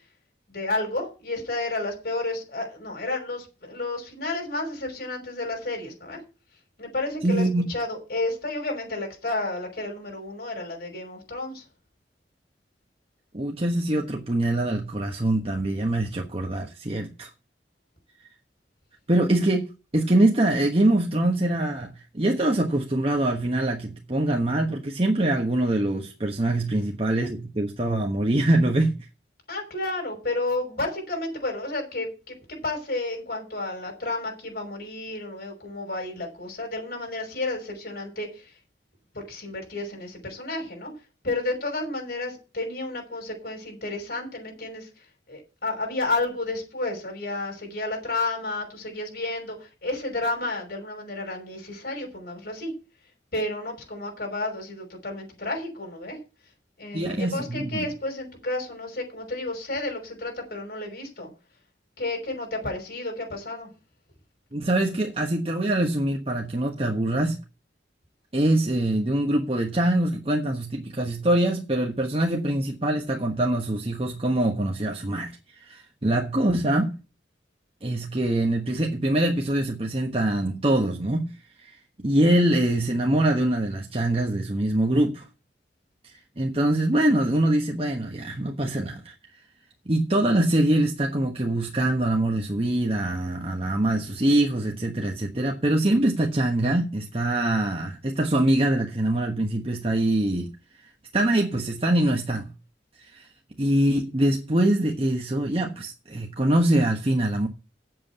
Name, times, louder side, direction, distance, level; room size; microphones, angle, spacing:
voice 1, 0.5-6.2 6.8-11.6 29.5-38.5 39.1-40.9 41.2-52.7 53.3-56.2 56.8-61.3 62.0-63.7, left 2 dB, 55° left, 5.6 m, -31 dB
voice 2, 7.2-7.7 13.3-17.3 19.1-28.9 56.9-57.8 64.5-67.4 68.3-77.0 77.8-81.3 81.6-85.2 86.4-89.1 89.9-100.5 101.1-102.5 103.1-103.3 103.6-107.5, right 1 dB, 30° right, 1.2 m, -24 dB
7.8 x 7.5 x 8.2 m
head